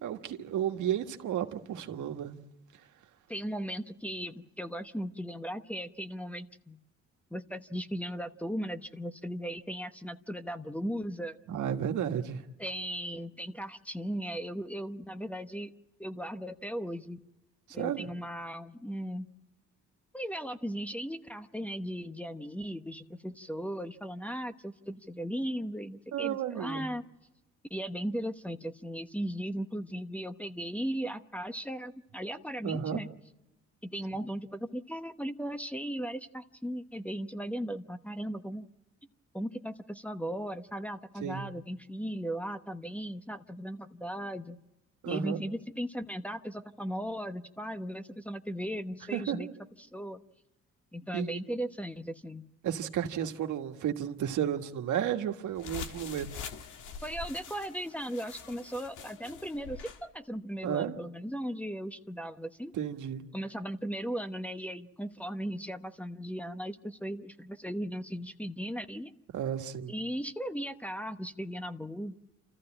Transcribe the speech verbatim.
É o que o ambiente escolar proporcionou, né? Tem um momento que, que eu gosto muito de lembrar, que é aquele momento que você está se despedindo da turma, né, dos professores, e aí tem a assinatura da blusa, Ah, é verdade. tem, tem cartinha. Eu, eu, na verdade, eu guardo até hoje. Eu tenho Sério? uma, um, um envelopezinho cheio de cartas, né, de, de amigos, de professores, falando, ah, que seu futuro seja lindo, e não sei o que, não sei o que Ah, lá. E é bem interessante, assim, esses dias, inclusive, eu peguei a caixa aleatoriamente, né? aham. E tem um montão de coisa. Eu falei, caraca, olha o que eu achei, várias cartinhas. E aí a gente vai lembrando, fala, caramba, como, como que tá essa pessoa agora, sabe? Ah, tá casada, Sim. tem filho, ah, tá bem, sabe? Tá fazendo faculdade. E aí vem sempre Aham. esse pensamento, ah, a pessoa tá famosa, tipo, ah, eu vou ver essa pessoa na T V, não sei, eu estudei com essa pessoa. Então é bem E interessante, assim. essas cartinhas foram feitas no terceiro ano do ensino médio ou foi em algum outro momento? Foi ao decorrer dos anos, eu acho que começou até no primeiro, eu sempre começa no primeiro ano, pelo Ah, menos onde eu estudava, assim. entendi. Começava no primeiro ano, né? E aí, conforme a gente ia passando de ano, as pessoas, os professores iam se despedindo ali Ah, sim. e escrevia carta, escrevia na blusa.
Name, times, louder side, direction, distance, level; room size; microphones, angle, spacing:
voice 1, 0.0-2.3 11.5-12.4 17.8-18.1 26.1-26.8 32.6-33.0 41.2-41.5 45.0-45.4 49.1-49.5 51.1-51.4 52.6-56.5 60.6-60.9 62.7-63.2 69.3-69.9, right 9 dB, 75° right, 1.6 m, -33 dB
voice 2, 3.3-6.8 7.3-11.4 12.6-15.7 16.0-17.2 17.7-19.3 20.1-27.0 27.7-33.1 33.8-38.7 39.3-44.6 45.0-49.5 49.8-50.2 50.9-52.4 57.0-62.7 63.3-69.1 69.9-72.1, equal, 5° left, 1.0 m, -37 dB
sound 1, 55.6-60.0, left 7 dB, 85° left, 1.7 m, -44 dB
28.0 x 14.5 x 8.8 m
cardioid pair, 90°, 30 cm